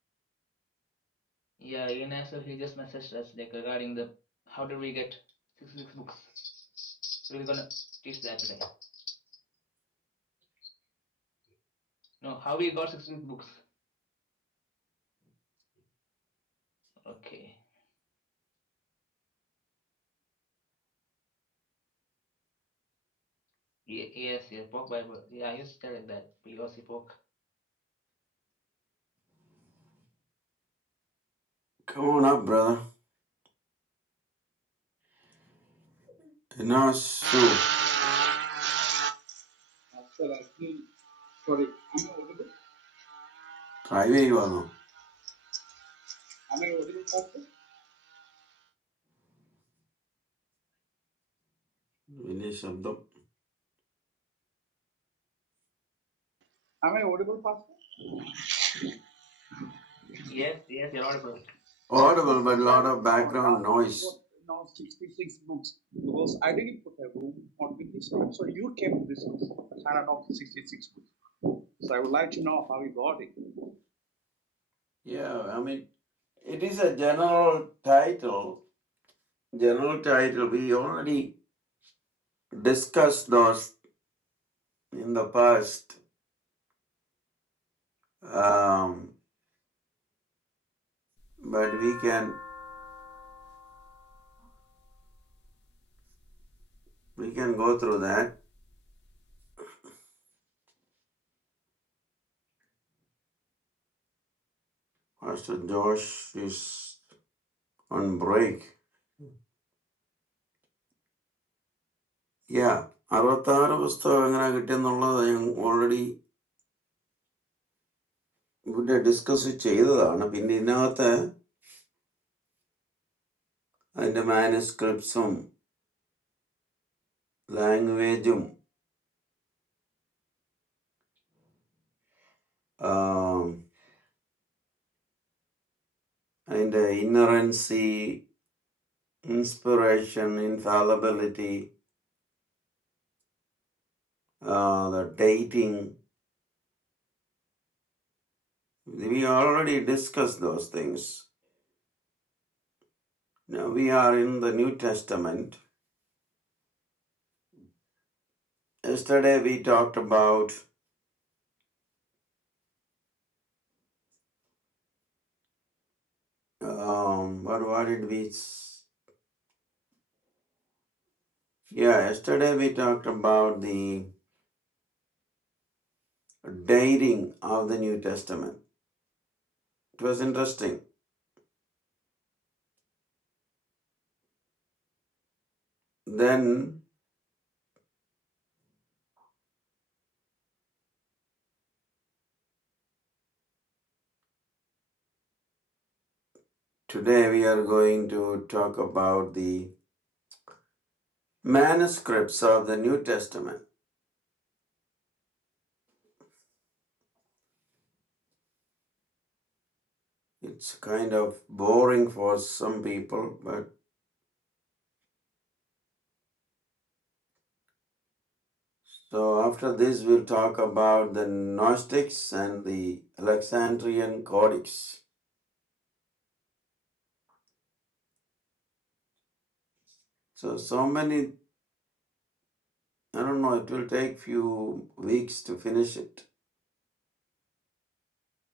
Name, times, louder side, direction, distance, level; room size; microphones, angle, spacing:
voice 1, 1.6-4.1 4.5-5.2 5.6-6.5 6.8-8.7 8.9-9.0 12.2-13.6 17.0-17.5 23.9-27.0 60.3-61.4, left 1 dB, 50° left, 0.8 m, -37 dB
voice 2, 31.9-32.8 36.6-37.6 43.9-44.7 52.1-53.0 61.9-64.1 75.1-75.8 76.4-78.6 79.5-81.3 82.5-83.7 84.9-85.8 88.2-89.1 91.4-92.3 97.2-98.3 99.6-99.7 105.2-106.9 107.9-108.6 109.2-109.3 112.5-112.8 113.1-116.1 118.7-121.3 124.0-125.4 127.5-128.5 132.8-133.6 136.5-138.2 139.2-141.6 144.4-145.9 148.9-151.2 153.5-155.5 158.8-160.6 166.6-168.8 171.7-174.1 176.4-178.6 180.0-180.8 186.1-186.8 196.9-199.7 201.4-203.5 210.4-213.7 219.1-225.0 230.4-231.3 233.1-236.0, right 1 dB, 10° right, 0.5 m, -25 dB
voice 3, 37.2-39.4 39.9-42.6 43.0-44.0 45.0-45.1 45.5-46.2 46.5-47.4 48.1-48.2 56.8-57.6 58.0-59.0 59.5-60.4 61.0-61.1 62.0-64.1 64.5-70.8 71.4-73.7, right 6 dB, 80° right, 0.4 m, -31 dB
sound 1, 91.2-95.4 96.3-96.7 97.3-98.0 98.3-98.4 98.6-99.4, left 4 dB, 75° left, 0.5 m, -44 dB
2.5 x 2.1 x 3.6 m
head